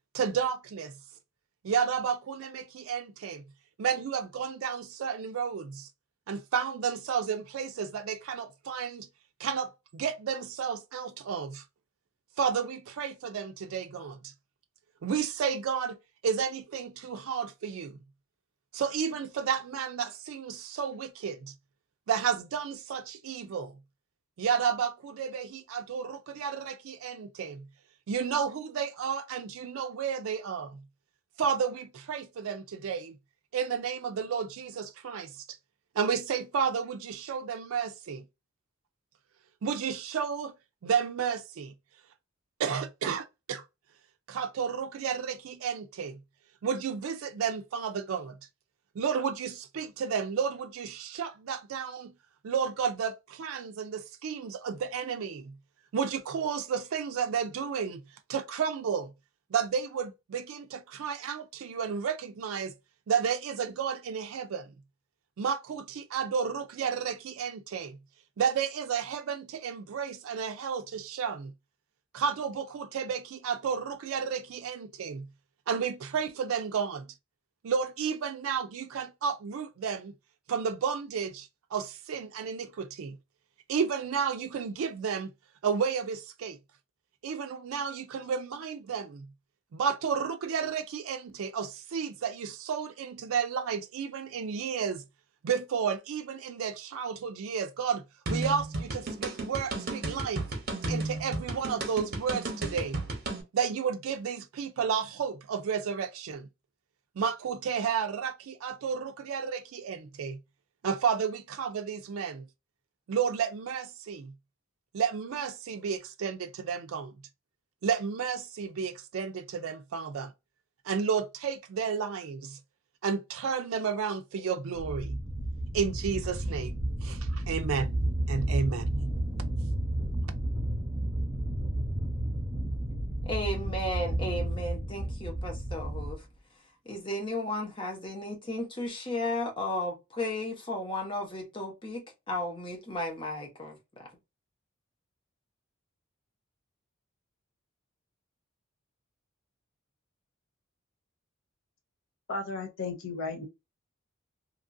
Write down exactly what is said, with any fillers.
to darkness. Yadabakunemeki ente. Men who have gone down certain roads and found themselves in places that they cannot find, cannot get themselves out of. Father, we pray for them today, God. We say, God, is anything too hard for you? So even for that man that seems so wicked, that has done such evil, you know who they are and you know where they are. Father, we pray for them today in the name of the Lord Jesus Christ. And we say, Father, would you show them mercy? Would you show them mercy? Would you visit them, Father God? Lord, would you speak to them? Lord, would you shut that down, Lord God, the plans and the schemes of the enemy? Would you cause the things that they're doing to crumble, that they would begin to cry out to you and recognize that there is a God in heaven? Makuti adorukya reki ente. That there is a heaven to embrace and a hell to shun. Kadobokutebeki adorukya reki ente. And we pray for them, God. Lord, even now you can uproot them from the bondage of sin and iniquity. Even now you can give them a way of escape. Even now you can remind them of seeds that you sowed into their lives, even in years before and even in their childhood years. God, we ask you to speak word, speak life into every one of those words today, that you would give these people a hope of resurrection. And Father, we cover these men. Lord, let mercy, let mercy be extended to them, God. Let mercy be extended to them, Father. And Lord, take their lives and turn them around for your glory. In Jesus' name, amen and amen. Amen, amen. Thank you, Pastor Ruth. Is anyone has anything to share or pray for one of the topic? I'll mute my mic with that. Father, I thank you right now.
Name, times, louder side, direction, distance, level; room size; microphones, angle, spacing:
voice 1, 0.1-0.9 1.6-3.4 3.8-5.9 6.3-9.1 9.4-11.6 12.4-14.3 15.0-16.0 16.2-18.0 18.7-21.5 22.1-23.7 24.4-27.6 28.1-30.8 31.4-33.2 33.5-35.6 36.0-38.2 39.6-40.5 40.8-41.7 42.6-43.6 44.3-46.2 46.6-48.3 49.0-52.1 52.4-55.5 55.9-58.0 58.3-59.1 59.5-62.7 63.1-64.7 65.4-68.0 68.4-71.5 72.1-75.3 75.7-77.1 77.6-80.1 80.5-83.2 83.7-85.3 85.6-86.6 87.2-89.3 89.7-95.0 95.4-100.4 100.9-103.0 103.5-106.5 107.2-110.4 110.8-112.5 113.1-114.3 114.9-117.1 117.8-120.3 120.8-122.6 123.0-125.2 125.7-128.0 128.3-128.9, right 6 dB, 85° right, 0.4 m, -32 dB
sound 1, 98.3-103.4, right 2 dB, 50° right, 0.9 m, -33 dB
sound 2, 124.8-136.1, right 1 dB, 15° right, 0.5 m, -32 dB
voice 2, 133.2-136.2 136.8-144.1, left 1 dB, 25° left, 1.0 m, -34 dB
voice 3, 152.3-153.4, left 3 dB, 70° left, 0.7 m, -34 dB
2.9 x 2.4 x 2.5 m
head